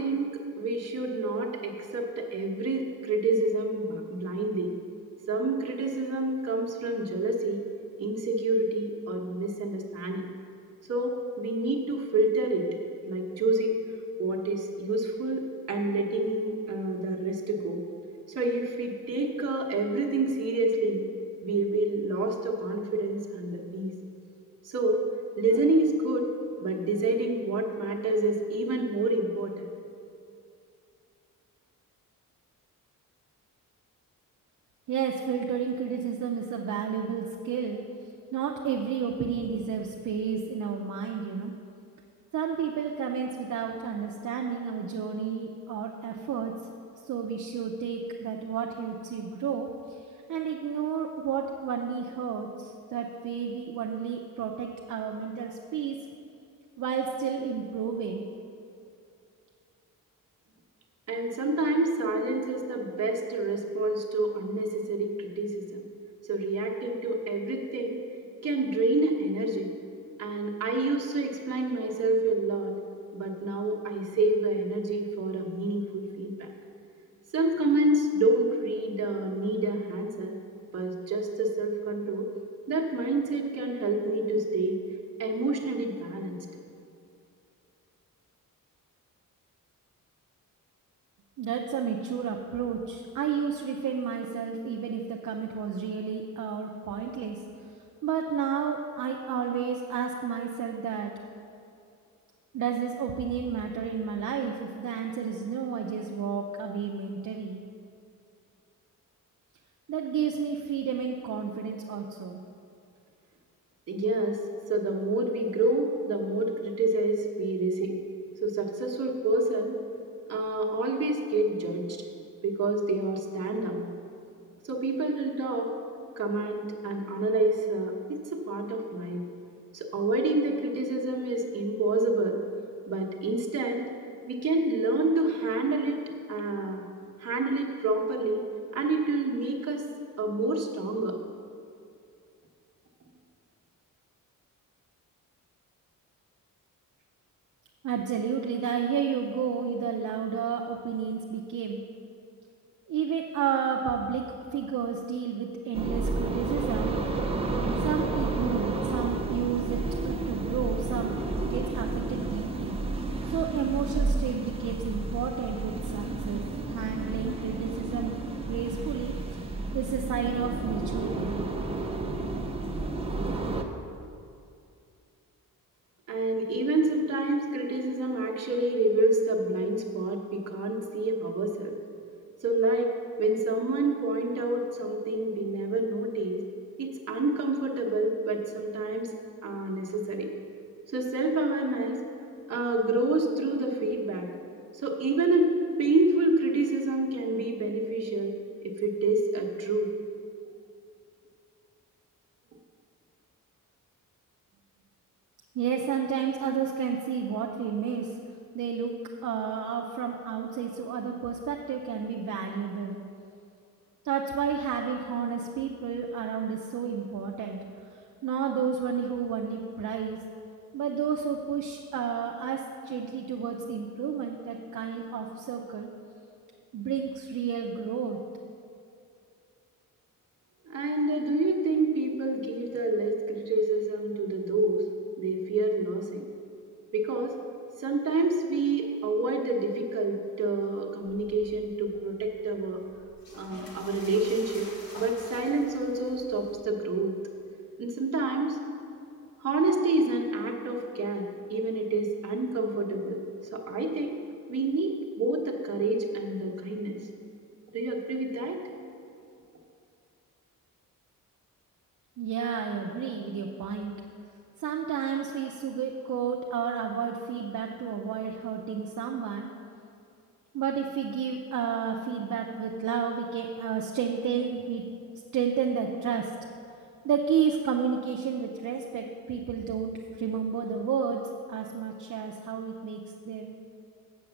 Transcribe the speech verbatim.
think we should not accept every criticism b- blindly. Some criticism comes from jealousy, insecurity, or misunderstanding. So we need to filter it, like choosing what is useful and letting uh, the rest go. So if we take uh, everything seriously, we will lose the confidence and the peace. So listening is good, but deciding what matters is even more important. Yes, filtering criticism is a valuable skill. Not every opinion deserves space in our mind, you know. Some people comments without understanding our journey or efforts, so we should take that what helps you grow and ignore what only hurts. That way, we only protect our mental space while still improving. And sometimes silence is the best response to unnecessary criticism. So reacting to everything can drain energy. And I used to explain myself a lot, but now I save the energy for a meaningful feedback. Some comments don't read uh, need a answer, but just the self-control. That mindset can help me to stay emotionally balanced. That's a mature approach. I used to defend myself even if the comment was really or pointless. But now I always ask myself that does this opinion matter in my life? If the answer is no, I just walk away mentally. That gives me freedom and confidence also. Yes, so the more we grow, the more criticized we receive. So successful person uh, always get judged because they are stand up. So people will talk, comment, and analyze. Uh, it's a part of life. So avoiding the criticism is impossible, but instead we can learn to handle it, uh, handle it properly, and it will make us uh, more stronger. Absolutely, the higher you go, the louder opinions became. Even uh, public figures deal with endless criticism. Some ignore it, some use it to grow, some get affected deeply. So emotional state becomes important with success. Handling criticism gracefully is a sign of maturity. And even sometimes criticism actually reveals the blind spot we can't see ourselves. So, like when someone point out something we never noticed, it's uncomfortable but sometimes uh, necessary. So, self awareness uh, grows through the feedback. So, even a painful criticism can be beneficial if it is a true. Yes, sometimes others can see what we miss. They look uh, from outside, so other perspective can be valuable. That's why having honest people around is so important. Not those only who only praise, but those who push uh, us gently towards improvement. That kind of circle brings real growth. And uh, do you think people give the less criticism to the those they fear losing? Because sometimes we avoid the difficult uh, communication to protect our uh, our relationship, but silence also stops the growth. And sometimes honesty is an act of care, even it is uncomfortable. So I think we need both the courage and the kindness. Do you agree with that? Yeah, I agree with your point. Sometimes we sugarcoat or avoid feedback to avoid hurting someone. But if we give uh, feedback with love, we can uh, strengthen we strengthen the trust. The key is communication with respect. People don't remember the words as much as how it makes them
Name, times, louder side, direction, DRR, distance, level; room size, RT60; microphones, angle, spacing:
voice 1, 0.0-4.7 5.3-7.6 8.0-10.3 10.9-12.7 13.0-13.8 14.2-17.8 18.3-21.0 21.4-23.9 24.6-25.0 25.4-26.3 26.6-29.7 61.1-65.8 66.3-68.0 68.4-69.7 70.2-72.7 73.1-76.5 77.3-80.4 80.7-82.3 82.7-84.8 85.2-86.4 113.9-114.4 114.7-118.0 118.4-119.8 120.3-122.1 122.4-123.9 124.6-125.7 126.2-129.3 129.7-132.4 132.9-133.9 134.3-136.0 136.3-136.8 137.2-138.4 138.7-139.8 140.2-141.2 176.1-181.8 182.4-182.9 183.2-186.4 186.8-189.1 189.4-190.3 190.9-192.0 192.5-194.3 194.7-195.5 195.8-198.3 198.6-199.9 230.7-234.8 235.2-236.3 236.9-237.3 237.8-242.8 243.3-244.7 245.0-247.1 247.8-248.6 249.4-253.2 253.5-254.2 254.5-257.0 257.7-258.6, right 2 dB, 45° right, -1 dB, 1.1 m, -28 dB
voice 2, 34.9-37.8 38.3-41.5 42.3-46.5 47.0-50.0 50.3-56.0 56.8-58.3 91.4-97.4 98.0-101.1 102.5-107.6 109.9-112.4 147.8-151.8 152.9-154.3 154.5-156.9 157.8-161.2 161.4-162.8 163.2-166.4 166.7-168.2 168.5-171.4 205.5-208.2 208.5-209.0 209.2-213.0 214.0-217.6 218.2-220.2 220.7-225.9 226.7-228.2 262.2-263.9 264.6-269.5 270.5-274.9 275.3-276.3 277.0-281.2 281.5-283.5, right 7 dB, 65° right, 1 dB, 0.6 m, -31 dB
sound 1, 155.7-173.6, right 3 dB, 15° right, 0.5 m, -31 dB
sound 2, 241.0-246.6, left 1 dB, 80° left, 2.1 m, -48 dB
7.9 x 6.3 x 6.9 m, 2.5 s
wide cardioid pair, 170°, 34 cm